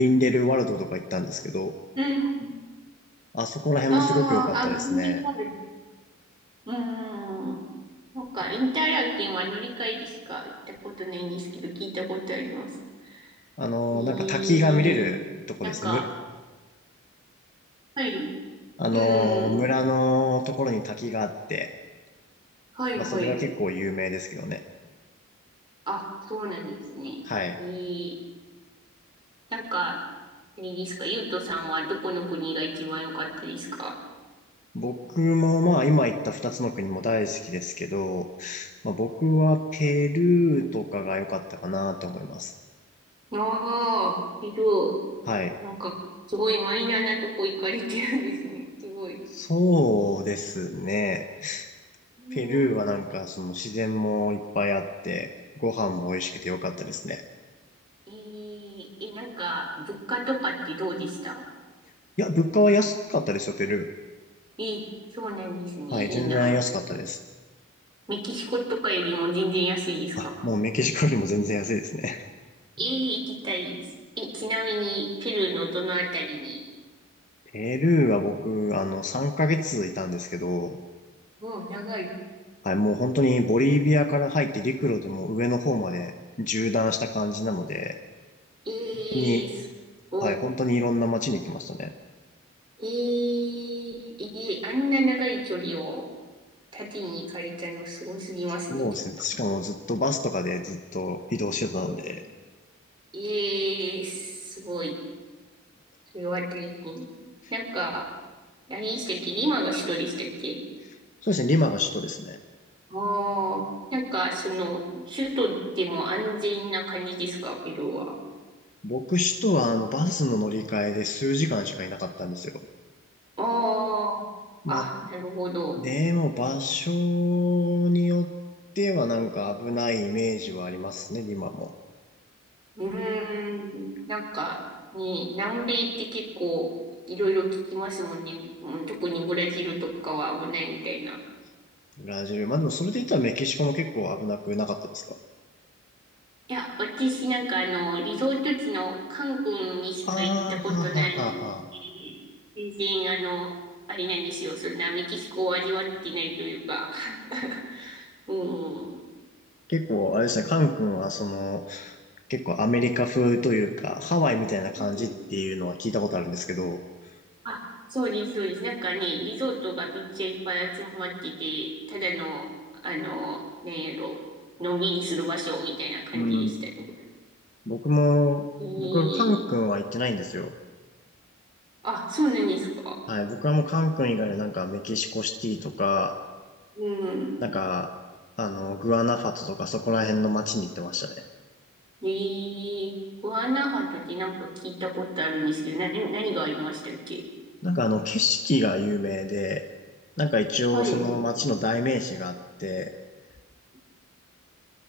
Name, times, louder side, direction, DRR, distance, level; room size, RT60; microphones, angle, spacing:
voice 1, 0.0-1.7 3.3-5.2 13.6-15.2 15.5-16.0 18.8-21.7 23.0-24.6 27.2-27.6 34.7-42.5 45.3-45.6 49.3-51.7 52.3-55.3 55.6-57.2 62.2-63.9 65.9-67.2 70.2-72.3 77.5-80.8 82.6-86.1 86.4-87.9 89.1-89.5 90.2-91.9 98.7-102.2 111.2-112.4 118.8-122.5 124.6-124.9 125.8-128.3 128.8-131.7 142.0-145.2 150.1-151.6 159.7-162.0 162.3-166.8 176.1-176.5 177.7-178.5 178.8-180.5 183.1-186.2 187.4-187.9 188.4-191.2 197.6-199.6 200.2-202.9, left 2 dB, 35° left, 7 dB, 1.1 m, -26 dB
voice 2, 2.0-2.5 3.9-5.6 6.7-7.7 8.1-12.7 13.0-13.3 13.9-15.1 15.6-16.0 18.0-18.3 18.9-19.6 22.7-23.3 25.9-27.2 27.6-28.1 29.5-30.0 30.6-34.0 43.3-45.0 45.6-45.9 46.3-49.2 52.2-52.6 58.1-61.5 64.6-66.5 68.1-70.4 72.8-73.8 74.2-76.7 81.4-82.2 88.6-89.5 90.1-90.4 92.8-96.1 96.7-98.9 101.8-102.0 103.1-105.0 106.1-107.1 107.5-108.1 108.7-110.6 112.9-118.2 123.4-124.2 124.7-125.8 132.7-134.6 134.9-136.7 137.1-141.2 146.5-151.5 151.8-152.2 152.6-153.5 153.9-159.0 164.8-165.1 167.4-167.6 167.9-172.5 172.8-174.2 174.6-176.9 178.6-179.3 181.8-183.0 186.8-187.4 192.0-193.0 193.2-197.2 200.7-201.0, right 1 dB, 20° right, 2 dB, 4.4 m, -30 dB
26.5 x 22.0 x 6.3 m, 1.3 s
head